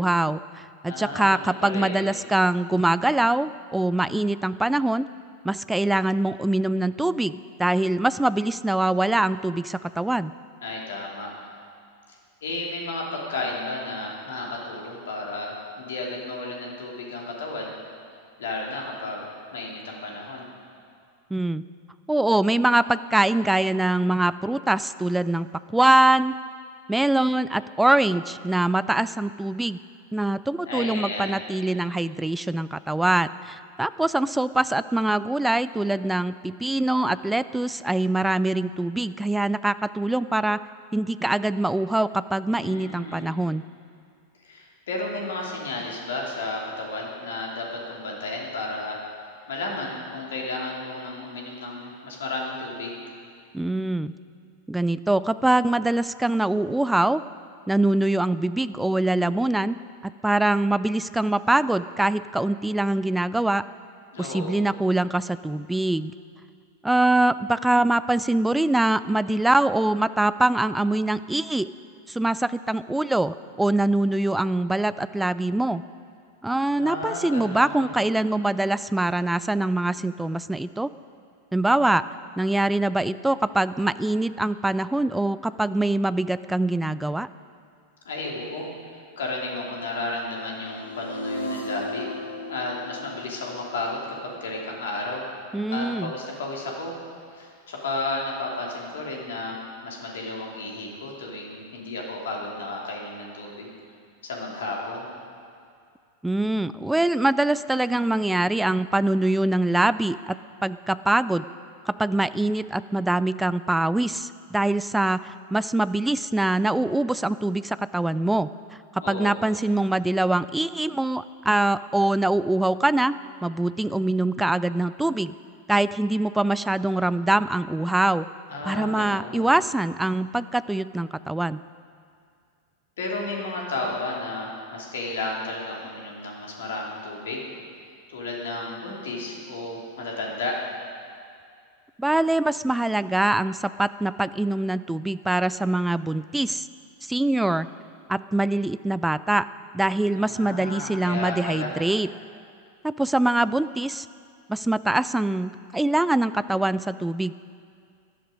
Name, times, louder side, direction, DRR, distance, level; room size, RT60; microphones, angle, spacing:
voice 1, 0.0-5.1 5.4-10.3 21.3-21.6 22.1-25.5 25.7-26.3 26.9-29.8 30.1-40.6 40.9-43.6 53.5-54.1 54.7-57.2 57.7-59.8 60.0-63.6 64.2-66.1 66.8-71.7 72.1-75.8 76.4-80.9 81.5-82.1 82.4-87.3 95.5-96.1 106.2-111.4 111.9-118.5 118.9-123.2 123.4-125.4 125.7-128.3 128.6-131.6 142.0-146.7 147.0-147.7 148.1-149.5 149.7-152.1 152.8-154.1 154.5-157.3, right 2 dB, 5° right, 15 dB, 0.4 m, -23 dB
voice 2, 0.9-2.1 10.6-11.5 12.4-17.7 18.4-20.5 30.6-31.4 42.5-43.3 44.4-49.0 49.5-53.0 64.1-64.6 76.7-78.0 88.0-92.1 92.5-95.3 95.7-96.9 97.3-103.7 104.2-105.1 119.0-119.3 128.5-129.5 133.0-137.5 138.1-140.6 150.1-151.7, left 2 dB, 65° left, -1 dB, 2.9 m, -33 dB
sound 1, 90.4-94.4, left 1 dB, 85° left, 2.1 m, -35 dB
17.5 x 12.5 x 5.2 m, 2.2 s
figure-of-eight pair, 90°, 0 cm